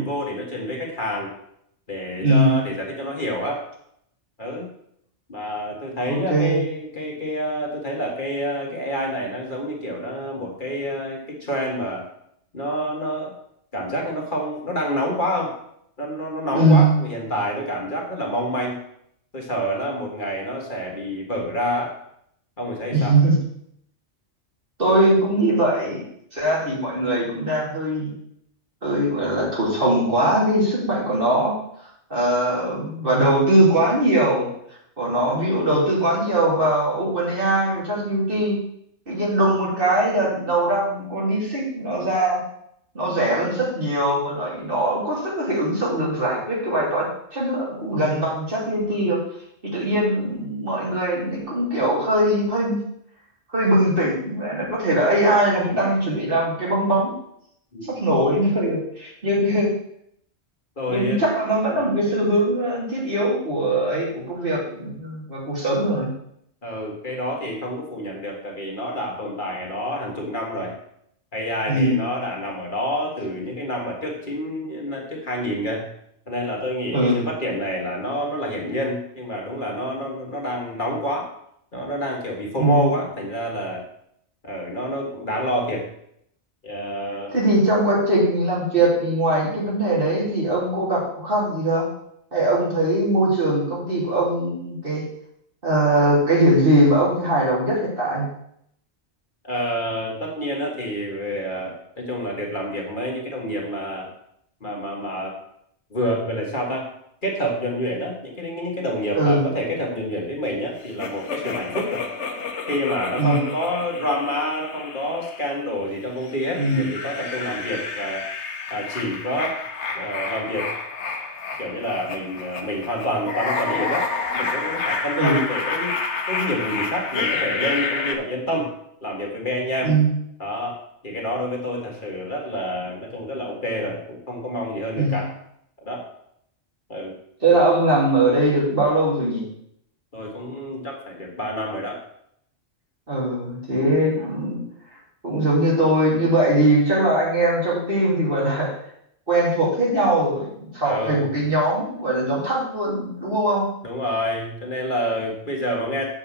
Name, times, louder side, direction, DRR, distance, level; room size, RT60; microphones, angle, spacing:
voice 1, 0.0-1.3 1.9-3.6 4.4-4.7 5.3-12.0 12.5-13.3 13.7-15.5 16.0-18.8 19.3-21.9 22.6-23.2 57.7-57.9 60.8-61.2 61.8-61.9 66.6-70.8 71.3-75.9 76.3-81.3 81.7-83.8 84.4-85.9 86.6-87.3 99.4-104.1 104.6-105.4 105.9-106.9 107.2-112.0 112.7-118.3 118.7-119.6 119.9-120.7 121.6-126.0 126.3-128.7 129.0-129.9 130.4-135.3 135.8-136.0 136.9-137.1 140.1-142.0 143.7-144.0 150.8-151.3 153.8-156.0, equal, 45° left, -1 dB, 1.9 m, -28 dB
voice 2, 2.2-2.5 6.1-6.6 16.5-16.9 22.9-23.4 24.8-26.0 26.3-28.1 28.8-31.5 32.1-34.5 35.0-38.6 39.1-42.4 42.9-49.2 49.7-52.8 53.5-57.1 57.8-59.7 60.9-66.1 71.7-72.0 76.9-77.2 82.6-82.9 87.3-91.9 92.3-95.1 95.6-98.3 109.1-109.5 113.1-113.4 116.6-116.9 125.1-125.4 129.8-130.1 134.9-135.2 137.4-139.4 143.1-144.6 145.2-148.7 149.3-153.6, right 1 dB, 50° right, -5 dB, 3.2 m, -21 dB
sound 1, 111.0-115.7 116.2-128.2, left 4 dB, 80° left, 1.3 m, -29 dB
7.2 x 5.3 x 7.1 m, 0.72 s
omnidirectional pair, 1.2 m